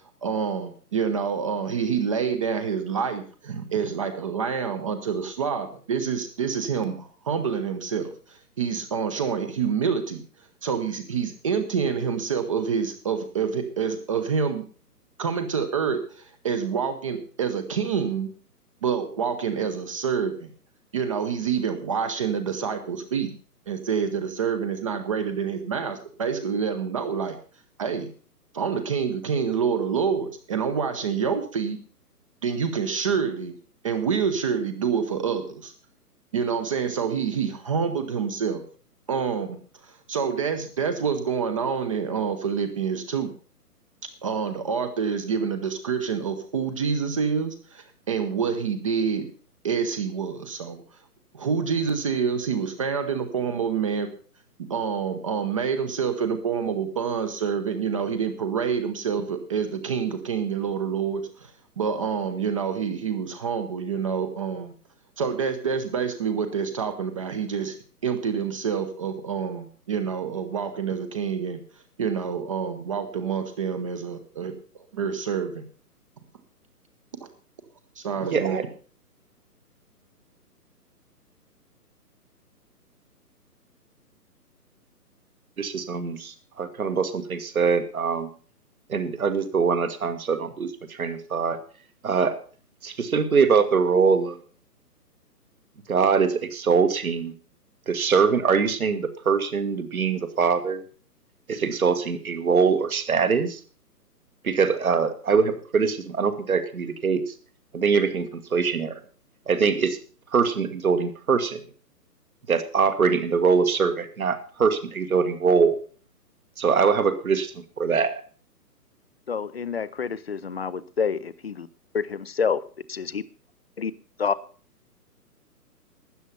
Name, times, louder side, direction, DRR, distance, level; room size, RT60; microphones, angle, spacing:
voice 1, 0.2-10.2 10.6-14.6 15.2-18.3 18.8-20.5 20.9-23.3 23.7-27.4 27.8-28.1 28.5-31.8 32.4-33.5 33.8-35.7 36.3-38.6 39.1-43.3 44.2-49.3 49.6-50.8 51.3-54.1 54.7-61.5 61.8-64.7 65.2-67.8 68.0-71.6 72.0-74.5 74.9-75.6 78.0-78.6, right 6 dB, 20° right, 8 dB, 0.8 m, -27 dB
voice 2, 78.3-78.6 85.6-88.3 88.9-91.6 92.0-92.4 92.8-94.4 95.9-97.3 97.9-100.8 101.5-103.6 104.4-107.2 107.7-108.9 109.5-110.0 110.3-111.6 112.5-115.8 116.6-118.2, right 5 dB, 60° right, 8 dB, 1.9 m, -23 dB
voice 3, 119.3-121.7 121.9-122.6 123.0-123.2 124.2-124.3, left 6 dB, 40° left, 17 dB, 0.6 m, -27 dB
12.5 x 9.0 x 5.6 m, 0.41 s
figure-of-eight pair, 135°, 48 cm